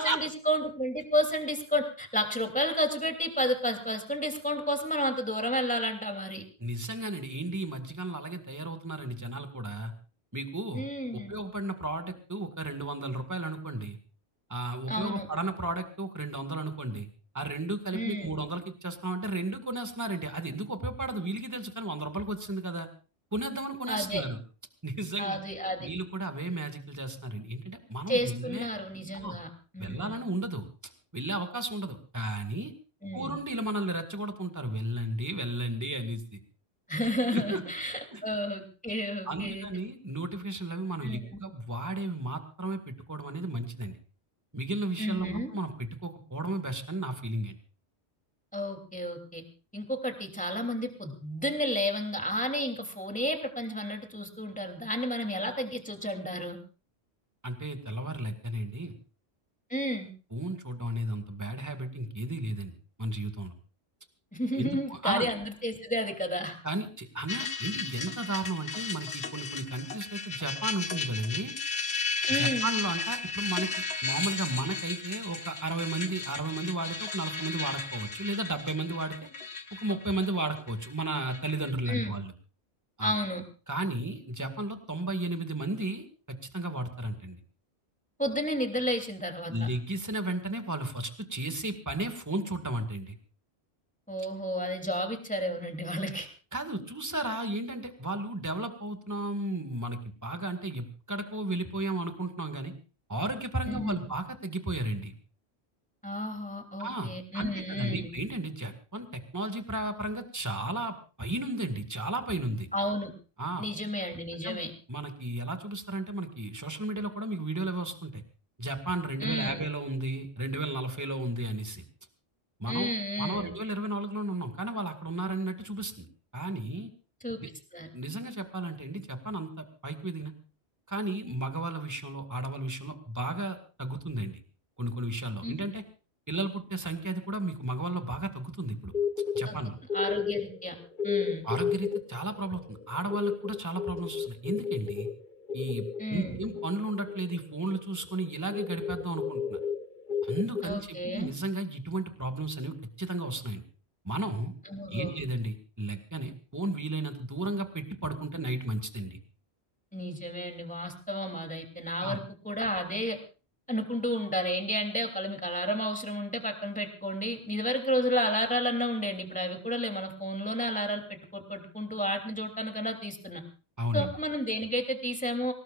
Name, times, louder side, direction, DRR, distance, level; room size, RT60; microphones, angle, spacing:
voice 1, 0.0-6.4 10.7-11.3 14.9-15.3 17.9-18.4 23.9-24.3 25.2-25.9 28.1-30.2 33.0-33.4 36.9-39.6 41.0-41.4 45.0-45.5 48.5-49.4 49.7-56.6 59.7-60.1 64.3-66.5 72.3-72.7 81.9-82.2 83.0-83.4 88.2-89.5 94.1-96.3 103.7-104.0 106.0-108.1 112.7-113.1 113.6-114.7 119.2-119.6 122.7-123.5 127.2-127.4 127.7-127.9 135.4-135.5 139.5-139.6 139.9-140.8 141.0-141.4 146.0-146.5 150.6-151.3 154.6-155.2 159.9-163.2 163.7-173.4 173.9-175.5, equal, 5° left, 4 dB, 3.2 m, -31 dB
voice 2, 6.6-9.9 10.3-10.8 11.1-14.0 14.5-17.1 17.3-22.9 23.3-24.4 24.8-25.4 25.8-28.7 29.2-29.4 29.8-32.7 33.1-36.4 37.3-37.6 38.1-38.2 39.3-44.0 44.5-47.6 57.4-59.0 60.3-62.7 63.0-63.5 64.5-65.3 66.6-71.5 72.3-79.3 79.7-82.3 83.0-83.2 83.7-87.4 89.5-93.2 96.5-102.7 103.1-105.1 106.8-112.7 113.4-113.7 114.4-114.6 114.9-118.2 118.6-121.8 122.6-122.9 123.2-126.1 126.3-126.9 127.4-127.5 127.9-130.3 130.9-134.4 134.8-135.8 136.3-138.9 139.3-139.8 141.4-145.1 145.5-149.6 150.2-153.6 154.0-154.5 154.9-159.2 162.0-162.2 173.8-174.1, right 2 dB, 15° right, 7 dB, 2.1 m, -34 dB
sound 1, 67.3-81.7, left 4 dB, 70° left, 1.9 m, -35 dB
sound 2, 138.9-139.4 139.9-147.4 147.7-147.8 148.1-148.2 148.5-150.6, left 7 dB, 50° left, 1.1 m, -32 dB
25.0 x 18.5 x 2.5 m, 0.34 s
omnidirectional pair, 1.1 m